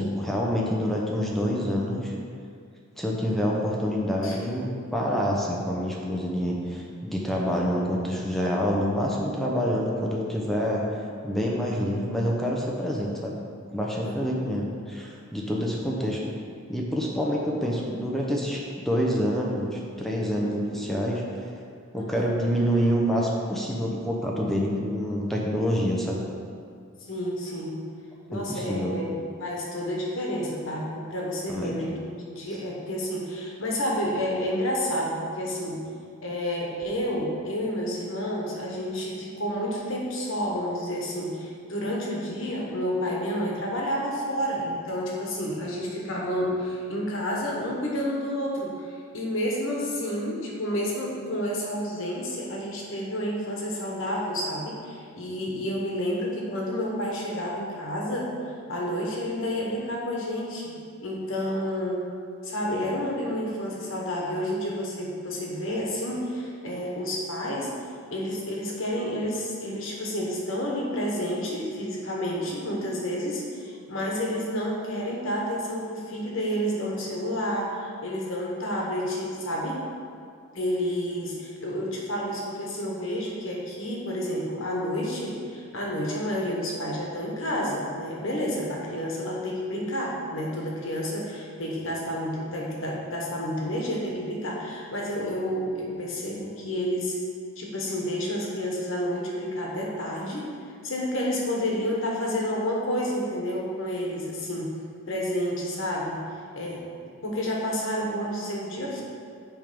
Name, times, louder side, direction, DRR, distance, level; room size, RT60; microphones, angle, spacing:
voice 1, 0.0-2.1 3.0-4.7 4.9-10.8 11.2-13.3 13.7-16.3 16.7-21.2 21.5-21.6 21.9-26.2 28.3-29.0 31.5-31.7, equal, ahead, -3 dB, 0.7 m, -27 dB
voice 2, 21.9-22.3 27.1-27.7 28.3-29.1 29.4-31.9 32.2-35.8 36.2-58.3 58.7-60.7 61.0-62.0 62.4-67.7 68.1-79.8 80.5-97.2 97.6-100.4 100.8-104.7 105.1-106.2 106.5-106.8 107.2-109.0, equal, 65° left, -3 dB, 1.4 m, -30 dB
8.8 x 3.5 x 5.2 m, 2.3 s
head